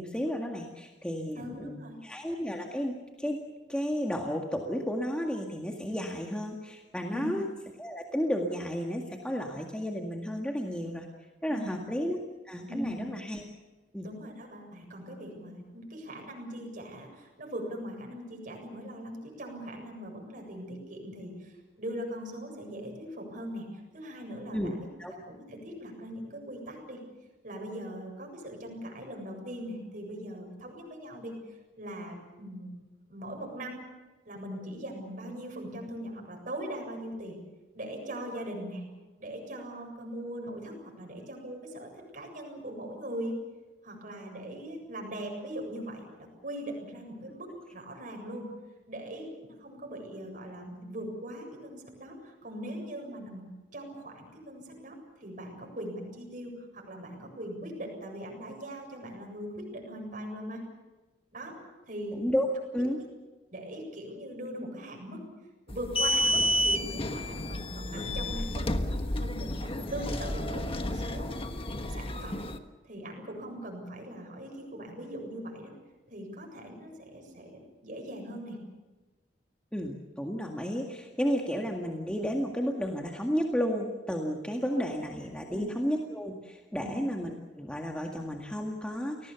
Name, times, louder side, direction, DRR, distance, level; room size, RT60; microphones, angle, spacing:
voice 1, 0.0-3.4 3.7-7.5 7.8-11.1 11.4-12.2 12.4-13.4 13.9-14.1 24.5-24.7 25.0-25.1 62.2-62.5 62.7-63.0 79.7-89.3, equal, 5° left, 0 dB, 1.9 m, -32 dB
voice 2, 1.4-2.0 7.1-7.3 11.5-11.7 12.7-13.0 14.0-23.7 23.9-27.0 27.4-31.4 31.8-32.8 33.1-33.8 34.2-37.4 37.7-38.8 39.2-43.3 43.8-48.5 48.9-53.4 53.7-55.0 55.2-60.6 61.3-61.5 61.9-62.2 63.5-65.2 65.7-72.4 72.8-75.7 76.1-78.6 85.5-85.7 86.7-86.9, right 1 dB, 45° right, 2 dB, 7.5 m, -40 dB
sound 1, 65.7-72.6, equal, 30° left, 1.4 m, -31 dB
29.5 x 19.0 x 7.1 m, 1.2 s
head